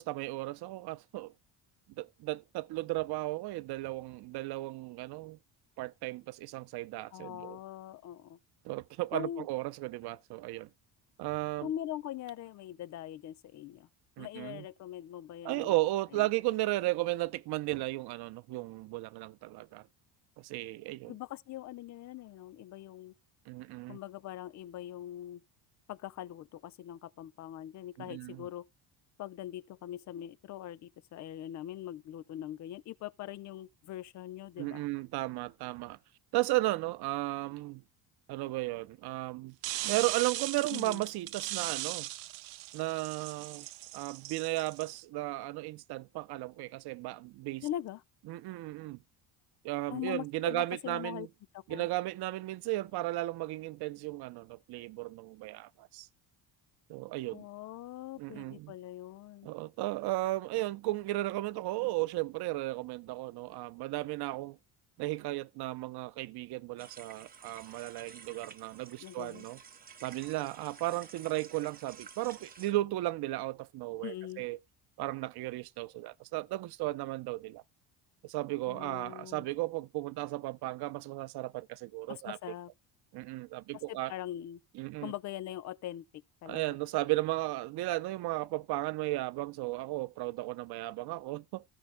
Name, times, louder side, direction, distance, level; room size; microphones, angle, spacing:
voice 1, 0.0-1.3 2.0-5.4 5.8-7.6 8.6-10.7 11.2-11.7 14.2-14.6 15.4-19.9 20.4-21.1 23.5-24.0 28.0-28.4 34.6-36.0 36.3-37.8 38.3-39.5 39.8-42.1 42.7-43.7 43.9-47.6 48.3-49.0 49.6-51.3 51.7-56.1 56.9-57.5 58.2-58.7 59.4-64.6 65.0-69.6 70.0-74.6 75.0-77.6 78.2-82.4 83.1-84.1 84.7-85.1 86.5-91.6, right 18 dB, 60° right, 0.6 m, -35 dB
voice 2, 7.1-8.4 9.1-9.5 11.6-13.9 14.2-15.8 16.1-16.3 21.1-23.1 23.9-25.4 25.9-28.6 29.2-34.8 40.7-41.1 47.6-48.0 49.9-51.3 51.5-51.9 57.3-59.5 69.0-69.5 74.0-74.4 78.7-79.5 82.1-82.7 83.9-84.6 85.0-86.0 86.4-86.6, left 12 dB, 40° left, 0.5 m, -42 dB
sound 1, 39.6-45.0, right 16 dB, 90° right, 0.8 m, -39 dB
sound 2, 66.8-72.7, right 6 dB, 20° right, 0.7 m, -52 dB
14.0 x 5.5 x 3.4 m
cardioid pair, 140°, 44 cm